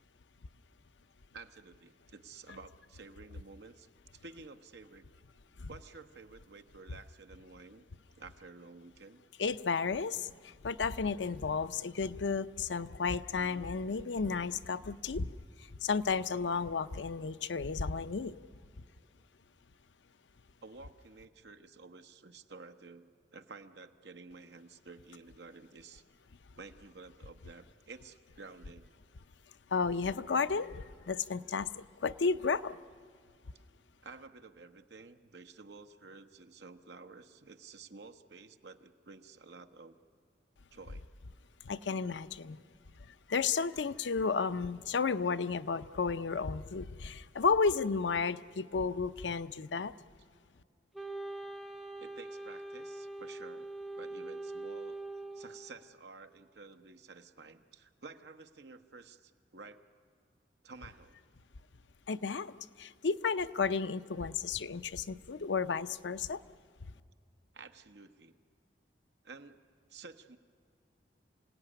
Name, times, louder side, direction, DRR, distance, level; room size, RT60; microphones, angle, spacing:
voice 1, 1.3-5.1 5.7-7.9 8.2-9.2 20.6-26.0 26.5-28.9 34.0-40.0 40.7-41.0 52.0-53.7 53.9-55.0 55.3-59.8 60.6-61.2 67.5-68.4 69.2-69.6 69.9-70.4, right 4 dB, 70° right, 7 dB, 1.0 m, -52 dB
voice 2, 9.4-15.3 15.6-18.4 29.7-32.8 41.6-42.6 43.3-49.9 62.1-66.4, left 5 dB, 90° left, 13 dB, 0.6 m, -33 dB
Wind instrument woodwind instrument, 50.9-56.1, right 2 dB, ahead, 1.0 m, -43 dB
27.5 x 17.5 x 9.9 m, 2.1 s
head